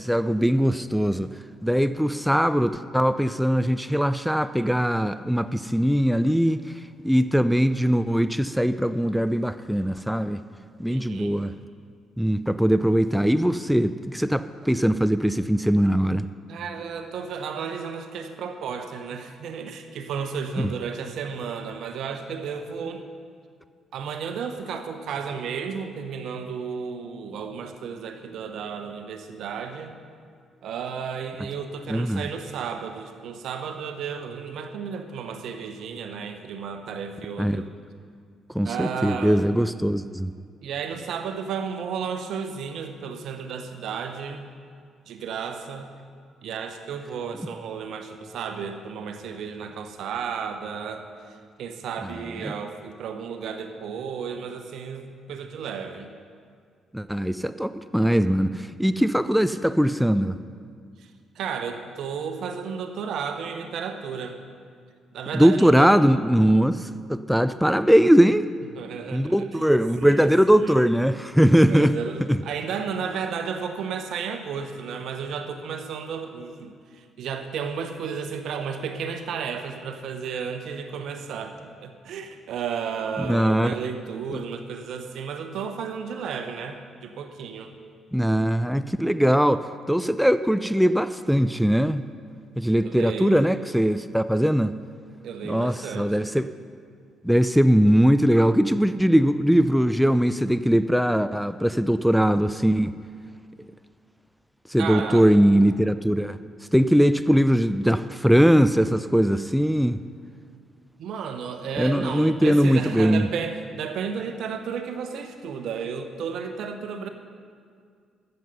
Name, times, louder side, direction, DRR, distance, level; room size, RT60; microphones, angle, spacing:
voice 1, 0.0-1.3 1.6-10.4 10.8-11.5 12.2-16.3 20.6-20.7 31.9-32.2 37.4-37.6 38.5-40.3 52.4-52.5 56.9-60.4 65.3-68.5 69.1-71.9 72.3-72.4 83.2-83.7 84.3-84.4 88.1-92.1 92.6-94.8 95.4-96.5 97.2-103.0 104.7-106.4 106.7-110.0 111.8-113.3, equal, ahead, 12 dB, 0.4 m, -21 dB
voice 2, 10.9-11.3 16.5-23.0 23.9-29.9 30.6-37.7 38.6-39.4 40.6-44.5 45.1-45.9 46.4-56.1 61.0-61.1 61.3-64.4 65.1-65.9 68.7-69.6 70.0-70.8 71.6-87.7 92.8-93.4 95.2-96.3 104.8-105.3 111.0-117.1, right 6 dB, 65° right, 7 dB, 1.0 m, -33 dB
13.5 x 7.9 x 5.6 m, 2.1 s
hypercardioid pair, 45°, 0 cm